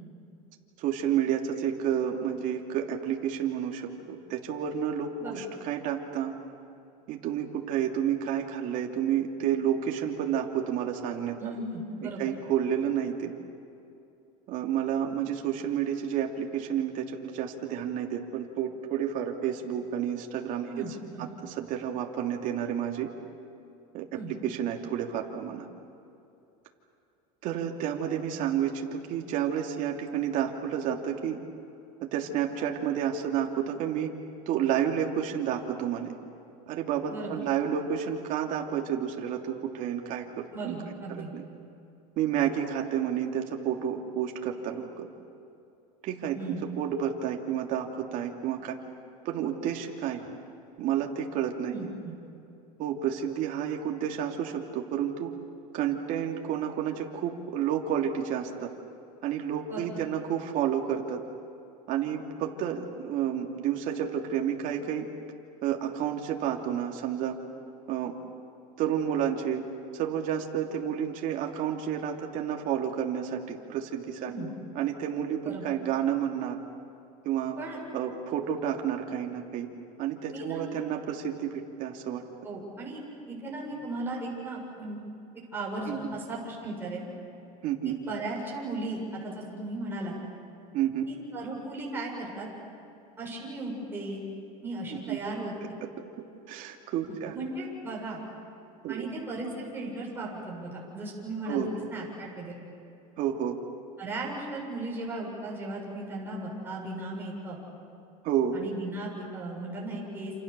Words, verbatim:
Social मीडियाचाच एक अ, म्हणजे एक ॲप्लिकेशन म्हणू शकतो. त्याच्यावरनं लोक पोस्ट बरोबर. काय टाकतात, की तुम्ही कुठे आहे? तुम्ही काय खाल्लंय? तुम्ही ते लोकेशन पण दाखवतं मला सांगण्यात हं, आलं. हं, हं. मी काही बरोबर. खोललेलं नाही ते. अ, मला म्हणजे सोशल मीडियाचे जे ॲप्लिकेशन आहे, मी त्याच्याकडे जास्त ध्यान नाही देत. पण थो थोडेफार Facebook आणि Instagram हं, हेच हं, हं. आता सध्याला वापरण्यात येणारे माझे अ, हं, हं. ॲप्लिकेशन आहेत थोडेफार प्रमाणात. तर अ, त्यामध्ये मी सांगू इच्छितो, की ज्यावेळेस या ठिकाणी दाखवलं जातं, की त्या Snapchatमध्ये असं दाखवतं, की मी तो लाईव्ह लोकेशन दाखवतो म्हणे. अरे बाबा, तुला बरोबर. लाईव्ह लोकेशन का दाखवायचं दुसऱ्याला? तू कुठे आहे आणि काय करतो आणि काय बरोबर. करत अगदी. नाही? मी मॅगी खाते म्हणे त्याचा फोटो पोस्ट करता लोकं. ठीक आहे, तुमचं हं. पोट भरताय किंवा दाखवताय किंवा काय, पण उद्देश काय? मला ते कळत हं, नाहीये. हं, हं. हो, प्रसिद्धी हा एक उद्देश असू शकतो, परंतु कंटेंट कोणाकोणाचे खूप लो क्वालिटीचे असतात आणि लोकही बरोबर. त्यांना खूप फॉलो करतात आणि फक्त अ, दिवसाच्या प्रक्रिया मी काही-काही अ, अकाउंटचे पाहतो ना, समजा अ, तरुण मुलांचे, सर्वात जास्त ते मुलींचे अकाउंट जे राहतात त्यांना फॉलो करण्यासाठी, हं, प्रसिद्धीसाठी हं. आणि ते मुली पण काय बरोबर. गाणं म्हणणार किंवा पण अ, फोटो टाकणार काही ना काही आणि मी त्याच्यामुळे ना त्यांना प्रसिद्धी भेटते असं वाटतं. हो आणि इथे ना मी तुम्हाला एक ना म्हण एक हं, आवर्जून हं. असा प्रश्न विचारेन, हं, की हं. बऱ्याचशा मुली आता जसं तुम्ही म्हणालात, हं, हं. की तरुण मुली काय करतात, अशी मी उठते, मी हं, अशी हं. तयार होते. खूप छान. म्हणजे बघा आणि हो, ते बरेचसे फिल्टर्स वापरतात बघा. जसं तुम्ही हो, म्हणालात ना Snapchat वगैरे. हो, हो, बऱ्याचशा मुली जेव्हा उठतात, जेव्हा तुम्ही त्यांना बघता बिना मेकअप हो. आणि बिना के अ, म्हणतात ना, हे केस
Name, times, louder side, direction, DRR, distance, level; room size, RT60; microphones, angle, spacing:
voice 1, 0.8-6.3 7.1-11.5 12.0-13.3 14.5-23.1 23.9-25.7 27.4-31.4 32.1-34.1 34.5-36.1 36.7-40.8 41.1-41.4 42.2-45.1 46.0-46.4 46.6-48.8 49.2-50.2 50.8-51.9 52.8-55.3 55.7-58.7 59.2-61.2 61.9-65.0 65.6-67.4 67.9-68.1 68.8-69.6 69.9-74.3 74.7-76.6 77.2-77.6 77.9-79.7 80.0-82.2 83.7-83.8 85.9-86.0 87.6-87.9 90.7-91.0 94.9-95.2 95.8-95.9 96.5-97.3 98.8-99.1 101.5-101.7 103.2-103.6 108.2-108.6, right 9 dB, 50° right, 2 dB, 3.0 m, -30 dB
voice 2, 11.4-12.3 20.7-21.3 24.1-24.3 37.1-37.4 40.5-41.3 46.3-46.7 51.7-52.1 59.7-60.0 74.2-74.5 75.4-75.6 77.6-77.8 80.3-80.7 82.4-85.0 85.5-87.0 87.8-90.1 91.1-92.5 93.2-94.2 94.6-95.5 97.3-98.2 98.9-101.6 101.9-102.6 104.0-107.6 108.5-110.3, right 2 dB, 10° right, -4 dB, 7.2 m, -36 dB
29.0 x 28.5 x 7.0 m, 2.7 s
supercardioid pair, 140°, 18 cm